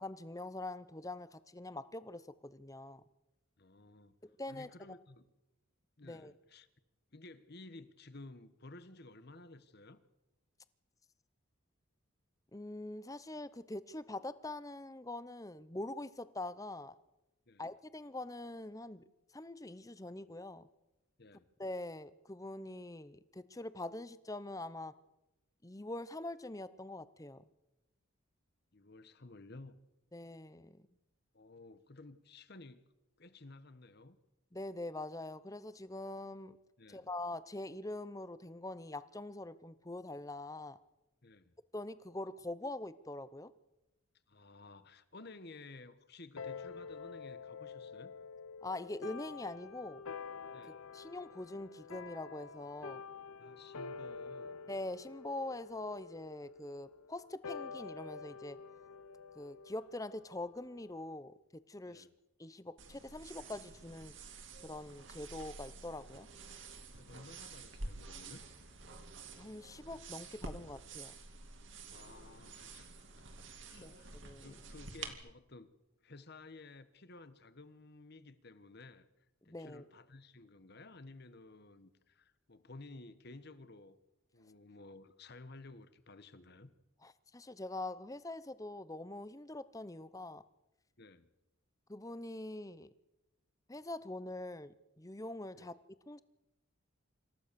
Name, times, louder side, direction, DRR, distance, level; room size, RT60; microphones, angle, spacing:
voice 1, 0.0-3.0 4.2-4.7 6.0-6.3 12.5-16.9 17.6-19.0 19.3-20.7 21.6-24.9 25.6-27.4 30.1-30.9 34.5-36.6 36.9-40.8 41.7-43.5 48.6-50.0 50.9-53.0 54.7-58.6 59.3-62.1 62.4-64.1 64.6-66.3 69.4-71.1 73.8-73.9 74.2-74.5 79.5-79.8 87.0-90.4 91.9-92.9 93.7-95.7 96.1-96.2, left 2 dB, 15° left, 15 dB, 0.7 m, -44 dB
voice 2, 3.6-4.1 4.5-5.3 6.0-6.7 7.1-10.0 17.5-17.7 21.2-21.4 28.7-29.8 31.3-32.8 33.2-34.2 36.8-37.1 41.2-41.5 44.3-48.1 50.5-50.8 53.4-54.6 61.9-62.1 66.9-68.5 71.9-72.9 73.2-74.1 74.4-75.7 76.0-79.1 79.4-84.0 84.3-86.7 91.0-91.3 95.5-95.7, left 2 dB, 50° left, 13 dB, 1.2 m, -54 dB
sound 1, 46.4-61.1, left 5 dB, 85° left, 0.8 m, -48 dB
sound 2, 62.8-75.1, right 3 dB, 55° right, 2.4 m, -49 dB
26.5 x 15.0 x 6.9 m, 0.97 s
head